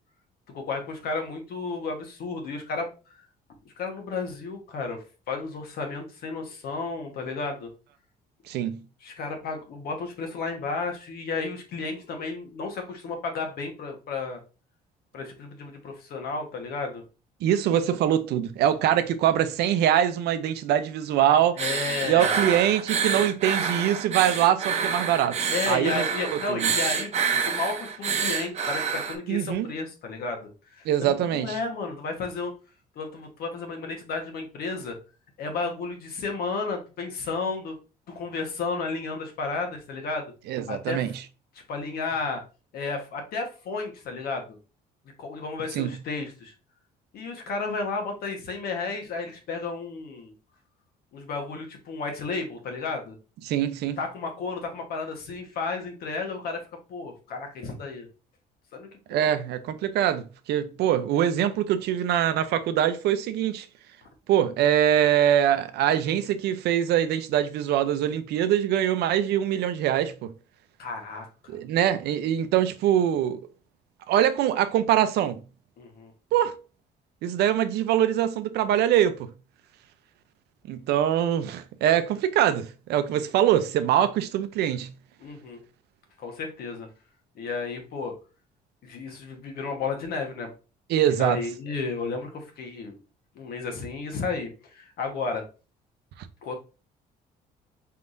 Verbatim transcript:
Tu concorre com os caras muito absurdos. E os caras os cara no Brasil, cara, faz os orçamentos sem noção, tá ligado? Sim. Os caras botam os preços lá embaixo e aí os clientes também não se acostumam a pagar bem pra, pra, pra esse tipo de de profissional, tá ligado? Isso você falou tudo. É o cara que cobra cem reais uma identidade visual e é o É. cliente que não entende isso e vai lá só porque é mais barato. É, e Aí você aí, falou não, tudo. e aí tu mal acostuma o cliente, parece que tá achando que esse é o Uhum. preço, tá ligado? Não, não Exatamente. é, mano. Tu vai fazer um, tu, tu- tu vai fazer uma uma identidade de uma empresa, é bagulho de semana, tu pensando, tu conversando, alinhando as paradas, tá ligado? Até, Exatamente. tipo, alinhar é, até a fonte, tá ligado? De como, de como vai ser os Sim. textos. E os caras vão lá, botam aí cem reais, aí eles pegam um, uns bagulho tipo um white label, tá ligado? Sim, sim. Tá com uma cor, tá com uma parada assim, faz, entrega, o cara fica, pô, caraca, é isso daí. Sabe que porra? É, é complicado, porque, pô, o exemplo que eu tive na, na faculdade foi o seguinte, pô, é, a agência que fez a identidade visual das Olimpíadas ganhou mais de um milhão de reais, pô, Caraca. né? E- e então, tipo, olha com- a comparação. Uhum. Isso daí é uma desvalorização do trabalho alheio, pô. Então, é complicado. É o que você falou, você mal acostuma o cliente. Uhum. Com certeza. E aí, pô, isso virou uma bola de neve, né? Exato. Aí eu lembro que eu fiquei um mês assim e saí. Agora, co-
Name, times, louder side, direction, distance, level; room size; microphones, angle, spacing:
voice 1, 0.5-3.2 3.8-7.7 9.0-14.4 15.1-17.0 21.6-22.5 25.5-32.5 32.9-35.0 35.4-37.7 38.1-40.2 40.7-41.1 41.7-42.4 42.7-44.6 45.2-46.5 47.1-50.3 51.1-53.2 54.0-56.6 56.9-58.1 58.7-59.4 70.8-71.6 75.8-76.1 85.2-85.6 86.2-86.9 87.3-88.2 88.8-90.5 91.0-92.9 93.3-95.4 96.4-96.5, left 4 dB, 65° left, 1.2 m, -33 dB
voice 2, 8.5-8.8 17.4-21.6 22.0-25.4 25.7-26.7 29.3-29.7 30.9-31.6 40.5-41.1 45.7-46.0 53.5-54.0 59.1-63.7 64.3-70.3 71.5-73.4 74.1-75.4 76.3-76.5 77.2-79.3 80.7-84.9 90.9-91.4, right 10 dB, 75° right, 0.6 m, -23 dB
Claire Breathing B, 21.6-29.1, right 6 dB, 40° right, 0.7 m, -28 dB
4.6 x 3.6 x 2.6 m
cardioid pair, 110°, 17 cm